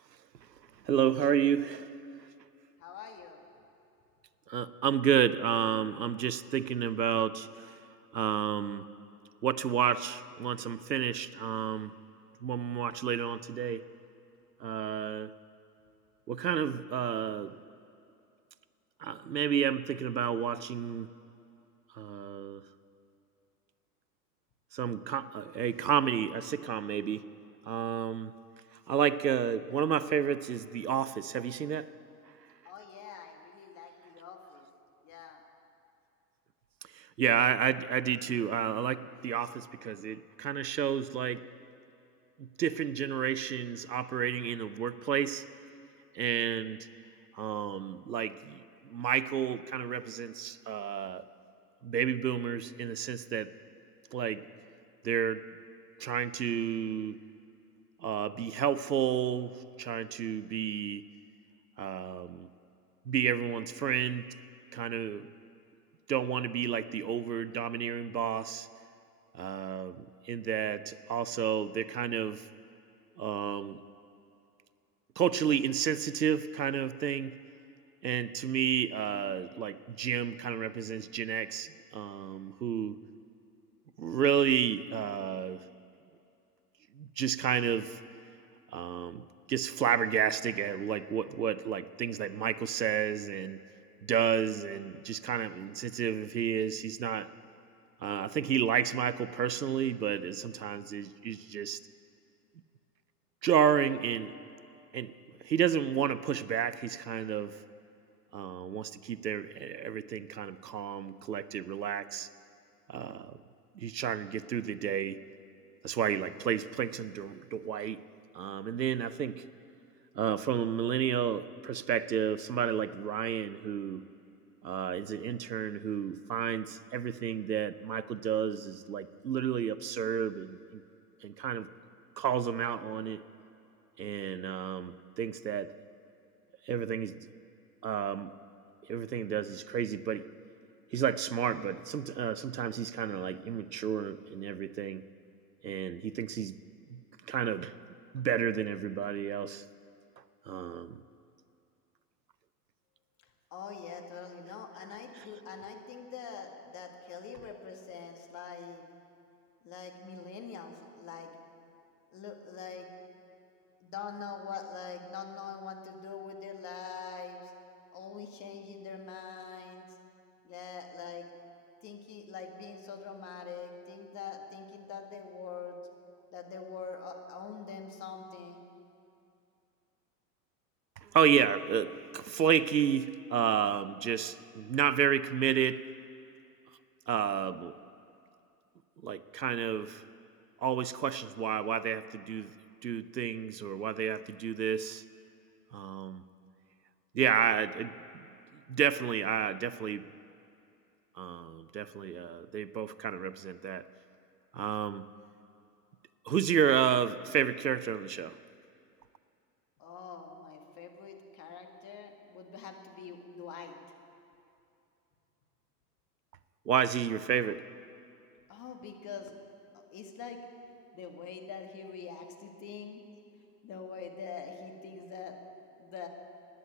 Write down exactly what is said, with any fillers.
Hello, how are you? How are you? Uh, I'm good. Um, I'm just thinking about um, what to watch once I'm finished. Um, what I'm gonna watch later on today. Uh, what kind of uh, uh, maybe I'm thinking about watching uh, some co- a comedy, a sitcom maybe. Um, I like uh, one of my favorites is The Office. Have you seen that? Oh yeah, I really like The Office. Yeah. Yeah, I, I, I do too. Uh, I like The Office because it kind of shows like different generations operating in the workplace, and um, like Michael kind of represents uh, baby boomers in the sense that like they're trying to uh, be helpful, trying to be um, be everyone's friend, kind of don't want to be like the over domineering boss. Um, in that also they're kind of um, culturally insensitive kind of thing. And to me, uh, like Jim kind of represents Gen X, um, who really uh, just kind of um, gets flabbergasted at like what what like things that Michael says and does, and just kind of insensitive if he is. He's not. Uh, I think he likes Michael personally, but it, sometimes it's, it's just jarring, and and he doesn't want to push back. He's kind of uh, wants to keep their everything kind of calm, collected, relaxed. Uh, he's trying to get through the day. That's why he like plays Plankton D- Dwight. Um, and then I think uh, from a millennial perspective, somebody like Ryan, who uh, is an intern who finds everything that Michael does is like literally absurd, and, and, and kind of calls him out on it, and um, thinks that everything is um, everything he does is crazy. But he, he's like smart, but some, uh, sometimes he's kind of like immature and everything, and he thinks he's kind of better than everybody else. Um, Oh yeah, totally. No, and I do, and I think that that Kelly represents like like millennials, like look like don't know what, like not knowing what to do with their lives, always changing their minds. Yeah, like thinking, like being so dramatic, think that thinking that the world that the world uh, own them something. oh yeah, uh, flaky, um, just not very committed. Um, like kind of always questions why why they have to do do things, or why they have to do this. Um, yeah, I, I definitely, I definitely, um, definitely, uh, they both kind of represent that. Um, who's your uh, favorite character on the show? Oh, my favorite character would have to be Dwight. Why is he your favorite? Oh, because it's like the way that he reacts to things, the way that he thinks that that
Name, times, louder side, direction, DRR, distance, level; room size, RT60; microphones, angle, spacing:
voice 1, 0.8-2.3 4.5-7.8 8.1-8.9 9.4-11.9 12.4-13.8 14.6-15.3 16.3-17.5 19.0-21.1 21.9-22.6 24.7-27.2 27.7-28.3 28.9-31.9 36.9-41.5 42.4-45.4 46.1-46.8 47.3-51.2 51.8-53.5 54.1-54.4 55.0-55.4 56.0-57.2 58.0-61.0 61.8-62.5 63.1-64.3 64.7-65.3 66.1-68.7 69.3-72.5 73.2-73.8 75.2-77.4 78.0-83.0 84.0-85.6 86.9-88.0 88.7-93.6 94.1-97.3 98.0-101.8 103.4-104.3 104.9-105.1 105.4-107.6 108.3-112.3 112.9-113.4 113.7-115.2 115.8-118.0 118.3-119.4 120.2-124.1 124.6-130.8 131.2-131.7 132.2-133.2 134.0-135.7 136.7-137.2 137.8-138.3 138.8-140.2 140.9-145.1 145.6-146.6 146.9-147.7 148.1-149.6 150.5-151.0 181.0-185.9 187.1-187.7 189.0-190.0 190.6-192.5 192.8-195.0 195.7-196.2 197.1-198.3 198.5-200.1 201.2-203.8 204.5-205.1 206.2-208.3 216.7-217.6, right 9 dB, 90° right, 16 dB, 0.6 m, -31 dB
voice 2, 2.8-3.4 32.6-34.7 35.0-35.4 153.5-158.8 159.6-161.3 162.1-162.9 163.8-167.5 167.9-169.9 170.4-171.3 171.8-175.8 176.3-178.6 209.8-214.0 218.5-219.4 219.7-220.4 220.9-223.0 223.6-225.4 225.8-226.1, left 6 dB, 35° left, 4 dB, 1.9 m, -44 dB
15.0 x 10.0 x 8.9 m, 2.6 s
figure-of-eight pair, 95°, 48 cm